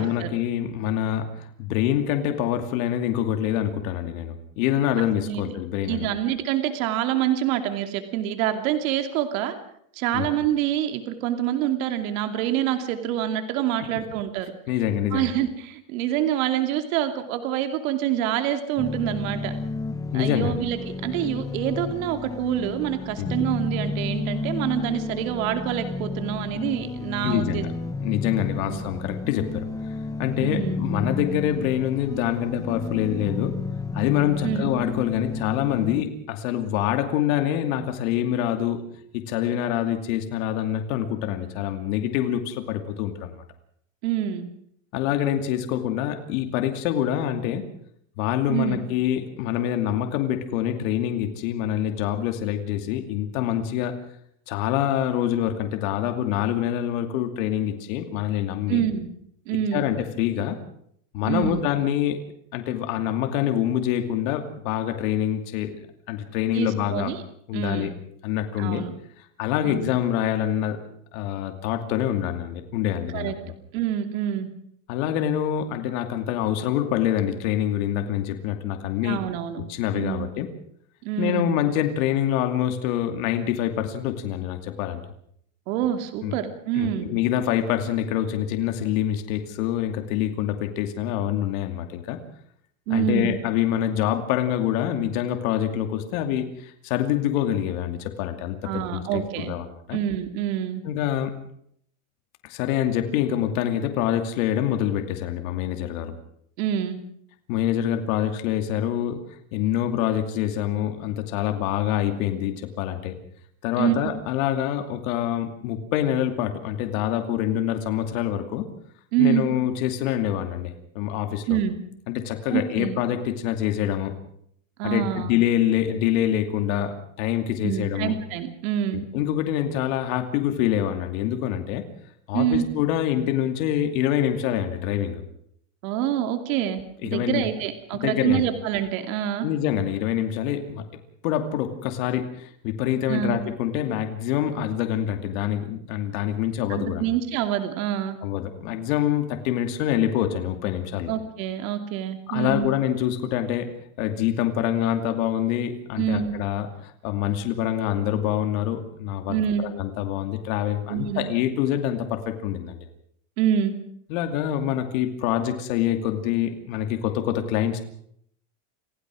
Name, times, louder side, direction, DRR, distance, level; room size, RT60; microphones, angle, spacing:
voice 1, 0.0-6.2 10.1-10.3 14.7-15.3 20.1-20.6 23.2-23.3 24.9-25.0 27.2-27.7 28.0-33.6 33.9-38.8 39.1-43.3 44.9-47.7 48.2-54.0 54.5-58.8 59.5-60.6 61.1-62.2 62.5-65.8 66.1-67.1 67.5-67.9 68.2-68.8 69.2-70.8 71.1-73.3 74.9-79.2 79.7-80.5 81.2-85.0 86.2-86.4 86.7-92.2 92.9-100.0 100.8-101.3 102.4-106.2 107.5-109.2 109.5-113.2 113.6-118.7 119.2-121.5 122.1-124.2 124.8-128.1 128.9-131.8 132.3-135.2 137.0-137.4 137.9-138.4 139.4-140.8 141.2-147.0 148.2-151.1 152.3-153.7 154.0-162.8 164.1-167.8, left 11 dB, 80° left, 6 dB, 2.6 m, -26 dB
voice 2, 5.8-9.5 9.9-14.5 15.1-19.5 20.1-27.6 28.7-28.8 30.4-30.8 34.4-34.8 44.0-44.5 48.5-48.8 58.7-59.1 59.5-59.9 61.2-61.6 66.5-67.2 67.5-67.9 68.6-68.9 69.6-69.9 73.1-73.3 73.7-74.5 79.0-79.6 79.9-80.3 81.0-81.5 85.7-87.1 92.9-93.4 98.6-99.5 99.9-100.8 106.6-107.0 113.8-114.1 119.1-119.4 121.5-121.8 122.5-123.0 124.8-125.4 127.6-129.0 132.3-132.7 135.8-139.5 143.1-143.4 146.7-148.2 151.1-152.7 156.0-156.3 159.3-159.7 160.9-161.3 163.4-163.7, right 11 dB, 80° right, 7 dB, 2.7 m, -26 dB
sound 1, 18.8-36.0, left 3 dB, 10° left, 1.1 m, -31 dB
29.0 x 16.5 x 6.3 m, 0.68 s
supercardioid pair, 135°, 40 cm